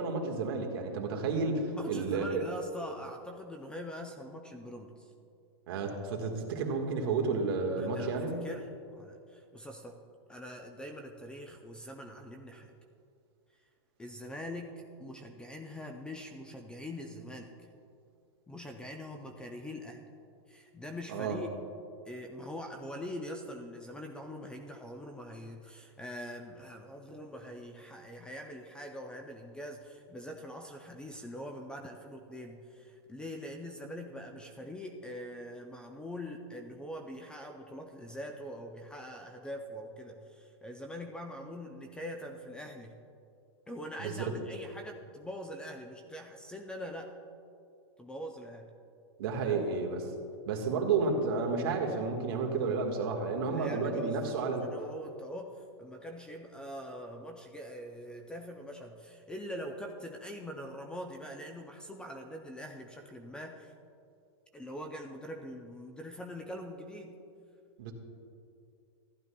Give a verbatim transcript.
ماتش الزمالك، يعني انت متخيل ماتش الزمالك ده يا اسطى اعتقد انه هيبقى اسهل ماتش البيراميدز. تفتكر انه ممكن يفوتوا الماتش يعني؟ تفتكر؟ بص يا اسطى، انا دايما التاريخ والزمن علمني حاجه. الزمالك مشجعينها مش مشجعين الزمالك، مشجعينها هم كارهين الاهلي. ده مش فريق. اه إيه، ما هو هو ليه يا اسطى الزمالك ده عمره ما هينجح وعمره ما هي آم، عمره ما هي هيعمل حاجه وهيعمل انجاز، بالذات في العصر الحديث اللي هو من بعد ألفين واثنين. ليه؟ لان الزمالك بقى مش فريق آه، معمول ان هو بيحقق بطولات لذاته او بيحقق اهدافه او كده. الزمالك بقى معمول نكايه في الاهلي. هو انا عايز اعمل بالظبط. اي حاجه تبوظ الاهلي، مش تحسن انا، لا تبوظ الاهلي. ده حقيقي، بس بس برضو ما انت مش عارف ممكن يعملوا كده ولا لا بصراحه، لان هم دلوقتي هيعملوا بينافسوا بالظبط. انا على. هو انت اهو ما كانش يبقى ماتش جا- تافه ما باشا، الا لو كابتن ايمن الرمادي بقى، لانه محسوب على النادي الاهلي بشكل ما، اللي هو جاي المدرب المدير الفني اللي جاله من جديد.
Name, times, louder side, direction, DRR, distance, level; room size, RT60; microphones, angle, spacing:
voice 1, 0.0-2.4 5.7-8.4 21.1-21.4 44.0-44.1 49.2-50.0 50.5-54.6 67.8-67.9, right 4 dB, 60° right, 2 dB, 1.6 m, -31 dB
voice 2, 1.7-5.1 7.8-10.0 10.3-12.7 14.0-17.5 18.5-20.1 20.5-21.6 22.1-43.0 43.7-47.1 48.0-48.7 49.4-49.7 53.5-63.7 64.5-67.2, equal, 5° left, 3 dB, 0.4 m, -43 dB
15.0 x 11.5 x 2.2 m, 2.5 s
supercardioid pair, 150°, 15 cm